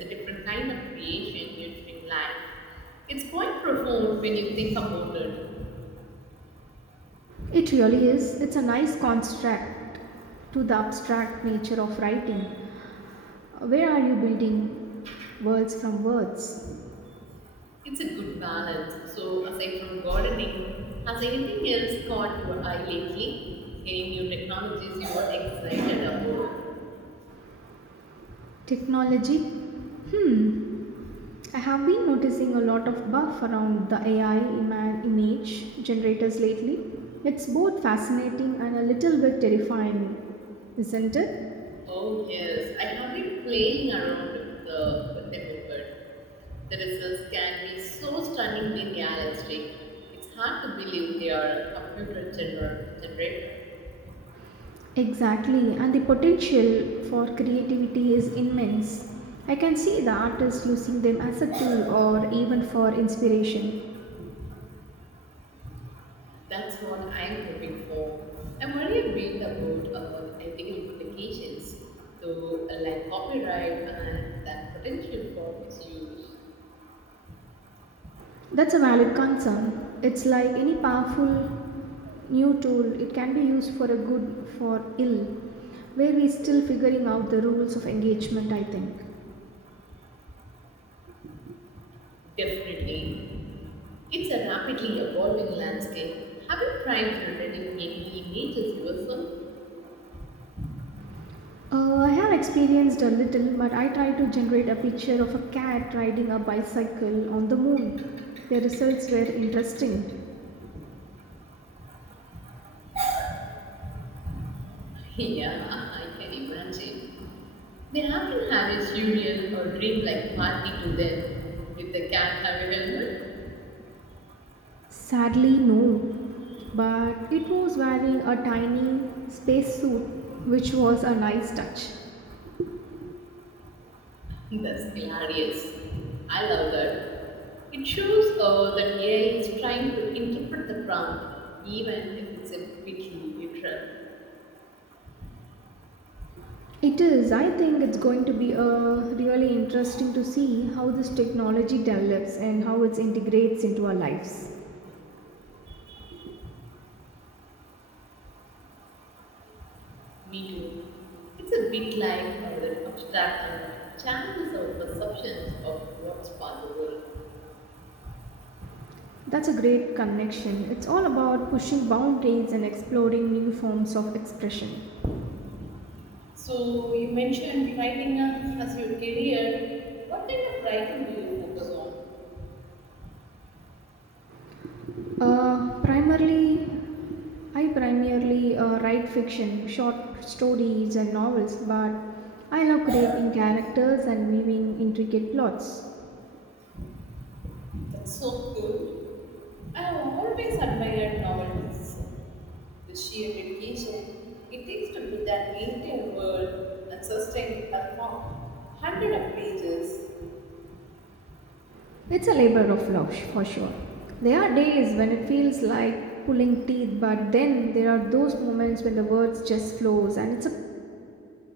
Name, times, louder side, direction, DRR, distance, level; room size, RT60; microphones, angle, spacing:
voice 1, 0.3-1.7 2.0-2.3 3.1-5.3 7.4-7.5 15.1-15.3 17.9-18.9 19.2-20.6 21.0-23.3 23.8-26.5 41.9-44.3 44.7-45.0 45.3-45.8 46.7-49.6 50.4-51.6 52.0-52.7 53.0-53.3 61.5-61.9 62.4-62.5 66.5-68.1 68.4-70.8 71.2-71.5 72.2-74.2 74.5-74.6 74.8-75.5 75.9-76.0 81.3-81.4 86.4-86.5 92.4-93.1 94.1-96.1 96.5-99.2 100.6-100.7 112.9-113.4 114.3-114.4 115.2-117.0 117.9-121.2 121.8-123.1 134.5-135.5 136.3-137.0 137.7-140.6 140.9-141.1 141.6-142.0 142.5-143.8 149.9-150.0 160.3-160.7 161.5-162.7 163.1-163.7 164.0-164.7 165.2-167.0 176.4-179.6 180.1-181.9 192.9-193.2 198.2-198.9 199.7-201.5 202.9-204.0 204.7-206.5 206.9-208.2 208.8-209.8, right 2 dB, 35° right, 2 dB, 1.1 m, -29 dB
voice 2, 7.3-14.9 15.4-16.9 27.3-36.8 37.2-40.2 40.8-41.3 54.3-63.8 64.2-64.3 78.2-81.4 82.1-88.9 91.2-91.5 101.1-108.1 108.5-110.1 124.9-126.0 126.7-133.1 146.4-146.5 146.8-154.5 155.7-156.4 169.3-175.0 184.3-195.8 211.7-216.0 216.3-220.6, right 4 dB, 55° right, 3 dB, 0.4 m, -24 dB
10.0 x 8.0 x 5.6 m, 2.7 s
head